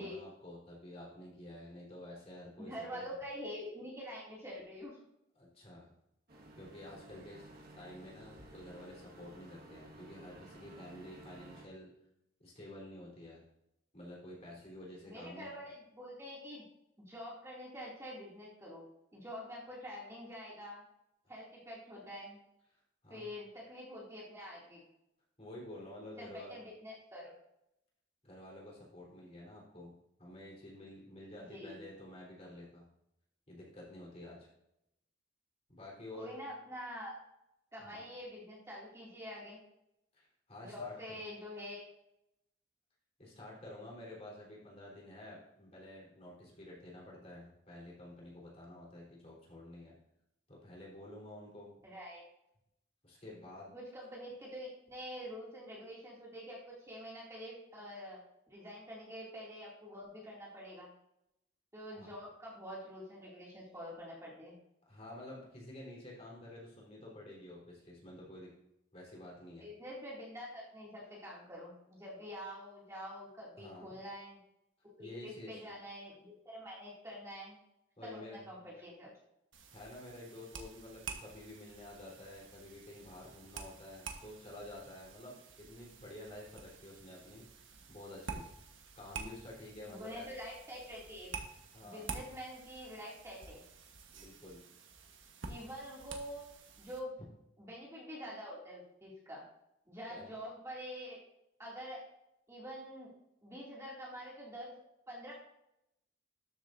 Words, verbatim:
ये अपना आपको तभी आपने किया है, नहीं तो वैसे हर कोई घर वालों का ही है, उन्हीं के लाइन में चल रही हूँ। अच्छा। क्योंकि आजकल के टाइम में ना कोई घर वाले सपोर्ट नहीं करते हैं, क्योंकि हर किसी की फैमिली फाइनेंशियल स्टेबल नहीं होती है। मतलब कोई पैसे की वजह से मेरे काम घर नहीं। वाले बोलते हैं कि जॉब करने से अच्छा है बिजनेस करो, जॉब में आपको ट्रैवलिंग जाएगा, हेल्थ इफेक्ट होता है, हाँ, फिर तकलीफ होती है अपने आगे, वही बोल रहा हूँ, मतलब इससे घर वा बेटर बिजनेस करो। घर वालों का सपोर्ट मिल गया ना आपको। हमें ये चीज़ मिल मिल जाती जी। पहले तो मैं भी कर लेता। ये दिक्कत नहीं होती आज। बाकी और। कोई ना, अपना हाँ। कमाइए, बिजनेस चालू कीजिए आगे, हाँ, जॉब स्टार्ट से कर जो है। स्टार्ट करूँगा। मेरे पास अभी पंद्रह दिन है। पहले नोटिस पीरियड देना पड़ता है, पहले कंपनी को बताना होता है कि जॉब छोड़नी है। तो पहले बोलूँगा उनको। राइट। उसके बाद। कुछ कंपनीज के तो इतने रूल्स एंड रेगुलेशंस होते हैं कि आपको छह महीना पहले रिजाइन करने के पहले आपको वर्क भी करना पड़ेगा। तो हाँ। जॉब का बहुत रूल्स एंड रेगुलेशंस फॉलो करने पड़ते हैं। हाँ, मतलब किसी के नीचे काम कर रहे तो सुननी तो पड़ेगी ऑब्वियसली, इसमें तो कोई दिक- वैसी बात नहीं है। बिजनेस में बिंदास अपने हिसाब से काम करो, जब भी आओ जाओ, कभी हाँ, खोलना है, कोई ये ट्रिप पे चीज़ जाना है, जिस तरह मैनेज करना है, वही सब अपना मेरे कंफर्ट के हिसाब से। है ना, मेरा एक दोस्त वो भी मतलब कि कभी भी मिलने आ जाता है, कभी भी कहीं बाहर घूमना होता है तो चला जाता है। मतलब इतनी बढ़िया लाइफ कर रखी है उसने अपनी, बहुत अच्छी। काम भी उसका ठीक है, मतलब बोले तो ऐ- लाइफ सेट रहती है, हाँ, बिजनेसमैन की लाइफ सेट है। बिल्कुल। इवन उनको जो बेनिफिट भी ज्यादा होता है उस चीज का, जहाँ क्या? जॉब वाले अगर इवन बीस हजार कमा रहे तो दस पंद्रह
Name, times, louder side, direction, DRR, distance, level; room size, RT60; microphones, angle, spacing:
voice 1, 0.0-3.1 5.4-5.9 6.6-7.5 7.8-11.9 12.4-13.4 13.9-15.5 23.0-23.3 25.4-26.6 28.2-29.9 30.2-32.8 33.5-34.5 35.7-36.3 37.9-38.0 40.1-40.9 43.2-50.0 50.5-51.7 53.0-53.7 62.0-62.1 64.9-68.5 68.9-69.7 73.6-73.9 75.0-75.6 78.0-78.4 79.7-88.5 89.0-90.3 91.7-92.1 94.1-94.6 100.1-100.3, left 1 dB, 35° left, -4 dB, 3.9 m, -50 dB
voice 2, 2.6-5.0 15.1-16.6 17.1-18.8 19.1-20.8 21.3-22.4 23.1-24.8 26.2-27.3 31.5-31.9 36.1-37.2 37.7-39.6 40.6-41.8 51.8-52.2 53.7-58.2 58.5-60.9 61.7-64.6 69.6-74.4 75.0-77.6 78.0-79.1 89.9-91.3 91.8-93.6 95.4-96.4 96.8-97.1 97.6-99.4 99.9-101.2 101.6-102.0 102.5-103.1 103.4-104.7 105.1-105.3, equal, 15° right, -5 dB, 2.5 m, -46 dB
sound 1, 6.3-11.7, right 1 dB, 50° right, 1.7 m, -55 dB
sound 2, 79.5-97.0, right 5 dB, 80° right, 1.3 m, -49 dB
13.0 x 7.8 x 2.7 m, 0.81 s
head